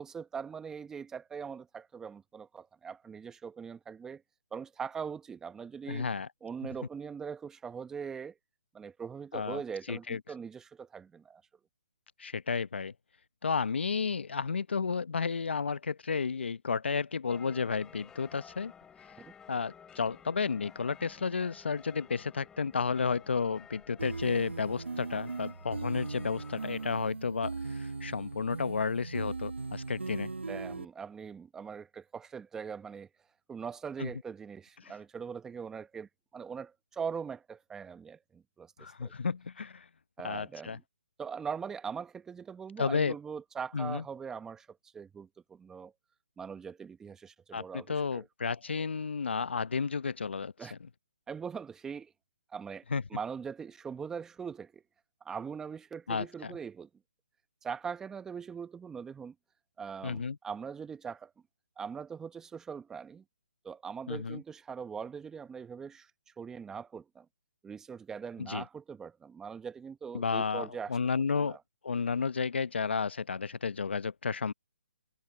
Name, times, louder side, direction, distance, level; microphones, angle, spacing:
voice 1, 0.0-4.2 4.5-6.1 6.4-8.3 8.7-11.4 19.2-19.3 30.5-33.1 33.5-39.1 40.2-40.8 41.2-44.7 44.9-45.9 46.4-48.2 50.6-50.7 51.3-52.1 52.5-52.8 53.1-54.8 55.2-56.9 57.6-59.3 59.8-61.3 61.8-63.2 63.6-66.1 66.4-67.3 67.6-71.0 71.4-71.6, right 6 dB, 10° right, 1.1 m, -41 dB
voice 2, 5.9-6.3 9.3-9.6 9.9-10.2 12.2-12.9 13.4-18.7 19.5-30.3 34.0-34.1 34.8-34.9 38.8-39.8 40.2-40.8 42.8-43.2 43.7-44.0 47.5-50.8 52.9-53.0 56.1-56.5 60.0-60.4 64.1-64.4 68.4-68.6 70.1-71.6 71.8-74.5, left 5 dB, 75° left, 1.1 m, -32 dB
sound 1, 17.3-27.1, left 7 dB, 10° left, 6.1 m, -54 dB
sound 2, 24.0-30.8, right 3 dB, 90° right, 1.0 m, -38 dB
hypercardioid pair, 145°, 6 cm